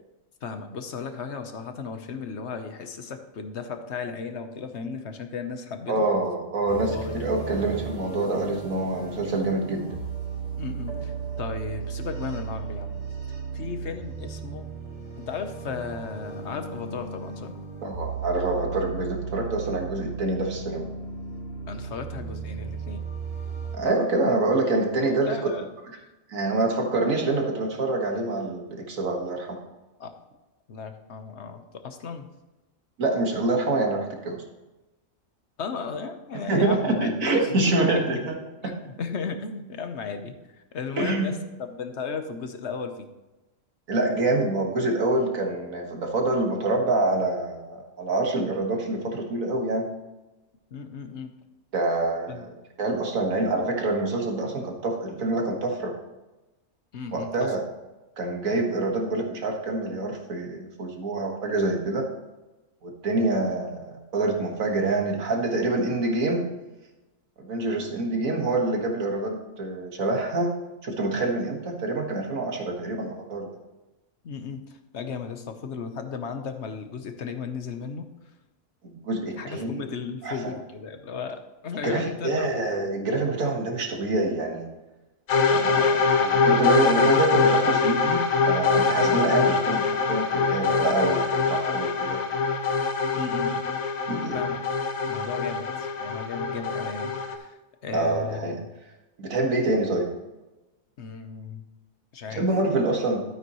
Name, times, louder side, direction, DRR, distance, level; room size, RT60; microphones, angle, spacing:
voice 1, 0.4-6.1 6.9-7.3 10.6-13.0 13.5-14.7 15.2-17.6 21.7-23.0 25.3-25.7 30.0-30.1 30.7-32.3 35.6-38.3 38.6-40.3 40.7-43.1 50.7-51.4 52.3-52.5 56.9-57.6 74.2-74.6 74.9-78.1 79.4-82.5 93.1-93.6 94.3-94.6 95.1-98.7 101.0-101.6 102.1-102.5, left 5 dB, 60° left, 7 dB, 1.2 m, -35 dB
voice 2, 5.9-9.9 17.8-20.9 23.7-25.5 26.3-29.6 33.0-34.4 36.5-38.4 38.6-38.7 41.0-41.3 43.9-49.9 51.7-56.0 57.1-57.6 58.2-62.1 62.8-66.5 67.4-73.5 78.8-79.9 80.2-80.5 81.8-84.7 85.5-92.2 94.1-94.4 97.9-98.6 99.2-100.1 102.3-103.2, right 2 dB, 85° right, 2 dB, 2.0 m, -26 dB
sound 1, 6.7-23.8, right 5 dB, 45° right, 2.7 m, -35 dB
sound 2, 85.3-97.4, left 4 dB, 85° left, 1.3 m, -23 dB
12.5 x 8.8 x 3.1 m, 1.1 s
omnidirectional pair, 1.4 m